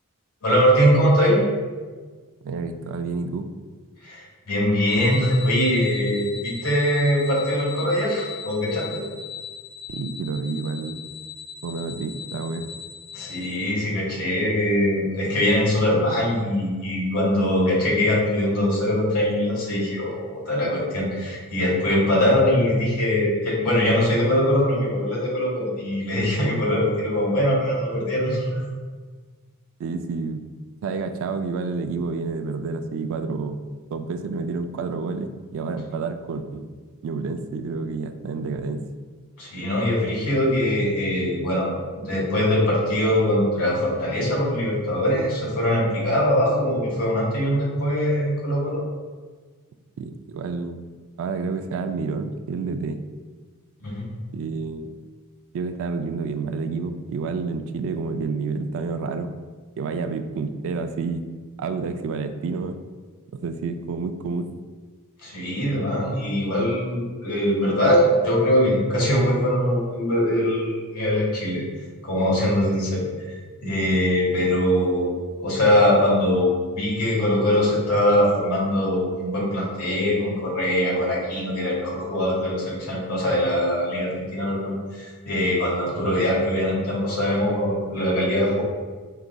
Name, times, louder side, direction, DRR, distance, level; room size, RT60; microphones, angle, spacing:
voice 1, 0.4-1.4 4.0-9.0 13.1-28.6 39.4-48.8 53.8-54.1 65.2-71.6 72.0-75.1 75.4-88.6, left 1 dB, 70° left, -4 dB, 1.4 m, -22 dB
voice 2, 2.4-3.5 9.9-11.1 11.6-12.7 29.8-30.5 30.8-33.6 33.9-36.7 37.0-38.8 50.0-50.8 51.2-53.0 54.3-55.1 55.5-59.3 59.8-61.2 61.6-62.8 63.4-64.5, right 4 dB, 60° right, 8 dB, 0.3 m, -29 dB
sound 1, 4.9-13.6, left 7 dB, 25° left, 1.0 m, -38 dB
4.8 x 3.9 x 2.2 m, 1.4 s
head